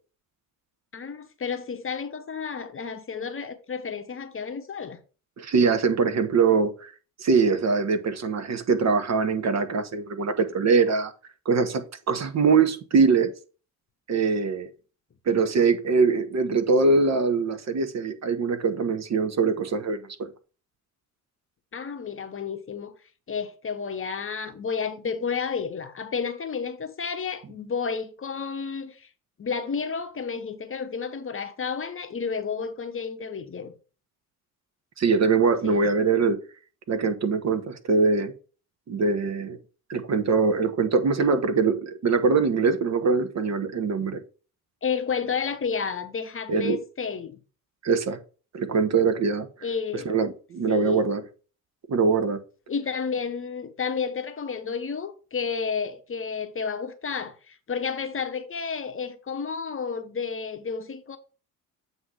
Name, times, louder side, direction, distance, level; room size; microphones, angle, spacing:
voice 1, 0.9-5.0 21.7-23.0 23.3-29.1 29.4-33.7 35.6-35.9 44.8-47.4 49.6-50.1 50.7-51.1 52.7-61.2, left 6 dB, 30° left, 1.0 m, -31 dB
voice 2, 5.4-6.9 7.2-11.1 11.4-13.3 14.1-14.7 15.3-20.3 35.0-36.4 36.9-38.3 38.9-39.6 39.9-44.2 46.5-46.8 47.8-48.2 48.5-49.5 49.9-51.2 51.9-52.4, right 4 dB, 35° right, 1.0 m, -23 dB
7.7 x 2.8 x 5.8 m
hypercardioid pair, 55°, 44 cm